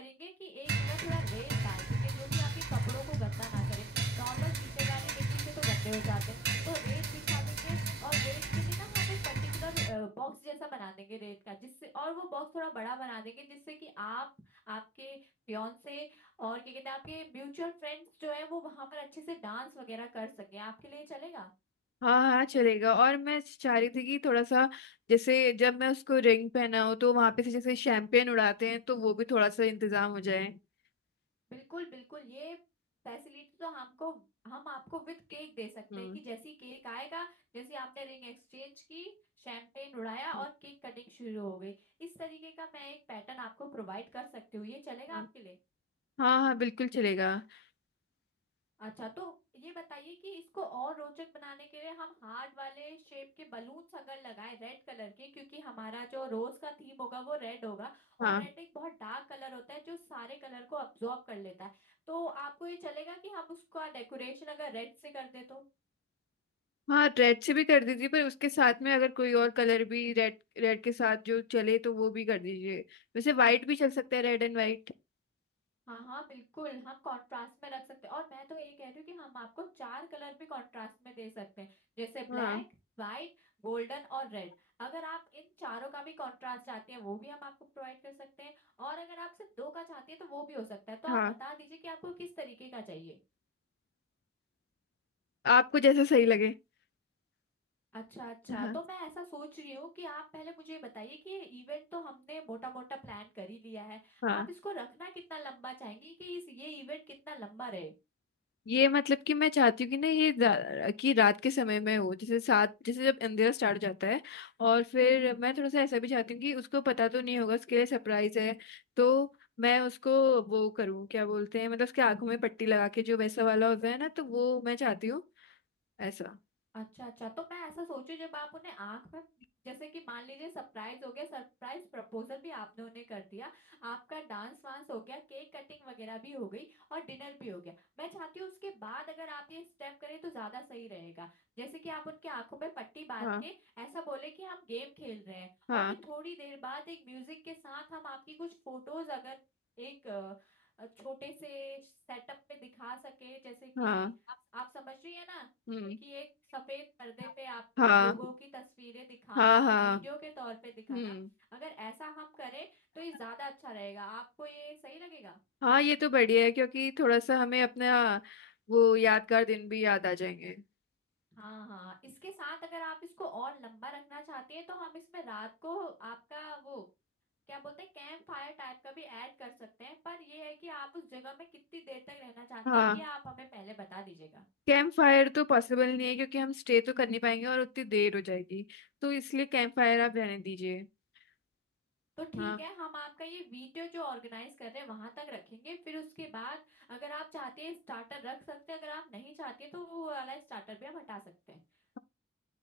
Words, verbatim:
करेंगे कि एक जगह थोड़ा रेत डाल देंगे जो कि आपके कपड़ों को गंदा ना करे। नॉर्मल नीचे वाली मिट्टी से तो गंदे हो जाते हैं, तो रेत बिछा देंगे और रेत के लिए ना हम एक पर्टिकुलर बॉक्स जैसा बना देंगे रेत का, जिससे और वो बॉक्स थोड़ा बड़ा बना देंगे जिससे कि आप आपके फियांसे और क्या कहते हैं आपके म्यूचुअल फ्रेंड्स जो है वो वहां पर अच्छे से डांस वगैरह कर सके। आपके लिए चलेगा? हाँ हाँ चलेगा। और मैं चाह रही थी कि थोड़ा सा जैसे जब मैं उसको रिंग पहनाऊं तो वहां पे से जैसे शैंपेन उड़ाते हैं तो वो भी थोड़ा सा इंतजाम हो जाए। बिल्कुल बिल्कुल, ये फैसिलिटी तो हमको हम आपको विद केक दे सकते हैं कि हम्म जैसी केक आएगा, जैसे आपने रिंग एक्सचेंज की, शैंपेन उड़ाया और केक कटिंग शुरू हो गई, इस तरीके का मैं एक पैटर्न आपको प्रोवाइड कर सकती हूँ। ये चलेगा हम्म, आपके लिए? हाँ हाँ बिल्कुल चलेगा। अच्छा, तो ये बताइए कि इसको और रोचक बनाने के लिए हम हार्ट वाले शेप के बलून्स अगर लगाए रेड कलर के, क्योंकि हमारा जो रोज का थीम होगा वो रेड होगा और हाँ रेड एक बहुत डार्क कलर होता है जो सारे कलर को अब्सॉर्ब कर लेता है, तो आपको ये चलेगा कि हम उसका डेकोरेशन अगर रेड से कर दे तो? हाँ रेड से भी कर दीजिए, पर उसके साथ में अगर कोई और कलर भी रेड रेड के साथ जो चले तो वो भी कर दीजिए। वैसे वाइट भी चल सकता है, रेड एंड वाइट। हाँ हाँ बिल्कुल, हम कॉन्ट्रास्ट में रख सकते हैं और मैं तो ये कह रही हूँ कि हम आपको चार कलर भी कॉन्ट्रास्ट में दे सकते हैं, जैसे हाँ ब्लैक, वाइट, गोल्डन और रेड। अगर आप इन चारों का भी कॉन्ट्रास्ट चाहते हैं वो भी हम आपको प्रोवाइड कर सकते हैं, और अगर आप सिर्फ दो का चाहते हैं तो वो भी हो सकता है। तो आप हाँ बता दीजिए कि आपको किस तरीके का चाहिए। आपको जैसा सही लगे। अच्छा अच्छा, हाँ तो मैं ऐसा सोच रही हूँ कि आप पहले मुझे बताइए कि ये इवेंट तो हमने मोटा मोटा प्लान कर ही लिया है, आप हाँ इसको रखना कितना लंबा चाहेंगी कि इस ये इवेंट कितना लंबा रहे? ये मतलब कि मैं चाहती हूँ कि ना ये रा- कि रात के समय में हो, जैसे सात जैसे जब अंधेरा स्टार्ट हो जाता है। और फिर मैं थोड़ा सा ऐसा भी चाहती हूँ कि उसको पता तो नहीं होगा, उसके लिए सरप्राइज है। तो मैं उसको वो करूँ, क्या बोलते हैं, मतलब उसके आंखों में पट्टी लगा के जो वैसा वाला होता है ना, तो वो मैं चाहती हूँ ऐसा। अच्छा अच्छा, तो मैं ऐसा सोचू जब आप उन्हें आंख में, जैसे कि मान लीजिए सरप्राइज हो गया, सरप्राइज प्रपोजल भी आपने उन्हें कर दिया, आपका डांस वांस हो गया, केक कटिंग वगैरह भी हो गई और डिनर भी हो गया, मैं चाहती हूँ उसके बाद अगर आप ये स्टेप करें तो ज्यादा सही रहेगा। जैसे कि आप उनके आंखों में पट्टी बांध हाँ के ऐसा बोले कि हम गेम खेल रहे हैं और फिर हाँ थोड़ी देर बाद एक म्यूजिक के साथ हम आपकी कुछ फोटोज अगर एक अ, छोटे से सेटअप पे दिखा सके, जैसे कि हाँ आप आप समझ रही है ना, जैसे हम्म कि एक सफेद पर्दे पे आपके हाँ लोगों की तस्वीरें हाँ दिखाना हाँ वीडियो के तौर पे दिखाना, हम्म अगर ऐसा हम करें तो ये ज्यादा अच्छा रहेगा। आपको ये सही लगेगा? हाँ ये तो बढ़िया है, क्योंकि थोड़ा सा हमें अपना वो यादगार दिन भी याद आ जाएंगे। हाँ हाँ, इसके साथ अगर आप इसको और लंबा रखना चाहती हैं तो हम इसमें रात को आपका वो क्या बोलते हैं कैंप फायर टाइप का भी ऐड कर सकते हैं, पर ये है कि आप उस जगह में कितनी देर तक रहना चाहती हैं ये हाँ आप हमें पहले बता दीजिएगा। कैंप फायर तो पॉसिबल नहीं है, क्योंकि हम स्टे तो कर नहीं पाएंगे और उतनी देर हो जाएगी। तो इसलिए कैंप फायर आप रहने दीजिए। तो ठीक हाँ है, हम आपका ये वीडियो जो ऑर्गेनाइज कर रहे हैं वहां तक रखेंगे, फिर उसके बाद अगर आप चाहते हैं स्टार्टर रख सकते हैं, अगर आप नहीं चाहते तो वो वाला स्टार्टर भी हम हटा सकते हैं।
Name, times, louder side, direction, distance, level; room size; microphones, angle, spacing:
voice 1, 0.0-21.5 31.5-32.6 33.0-41.7 42.0-45.6 48.8-65.6 75.9-81.7 82.0-82.6 83.0-84.5 84.8-87.5 87.8-88.1 88.4-89.3 89.6-93.2 97.9-107.9 126.7-129.2 129.6-149.4 149.8-152.2 152.5-154.1 154.5-155.5 156.0-156.3 156.5-157.6 158.0-161.1 161.5-165.4 171.3-176.8 177.5-179.5 179.8-181.5 181.7-184.4 192.2-201.2 201.5-201.6, right 1 dB, 10° left, 1.6 m, -44 dB
sound 1, 0.7-9.9, right 3 dB, 60° right, 1.4 m, -34 dB
voice 2, 22.0-30.6 35.9-36.2 45.1-45.2 46.2-47.4 58.2-58.4 66.9-72.8 73.1-74.8 82.3-82.6 91.1-91.3 95.4-96.5 98.5-98.8 104.2-104.5 108.7-119.3 119.6-125.2 126.0-126.4 143.2-143.4 145.7-145.9 153.8-154.1 155.7-156.0 157.2-157.3 157.8-158.1 159.4-160.0 160.9-161.3 165.6-170.6 182.7-183.0 184.7-190.9 192.4-192.6, left 6 dB, 60° left, 0.4 m, -28 dB
9.6 x 3.2 x 3.8 m
head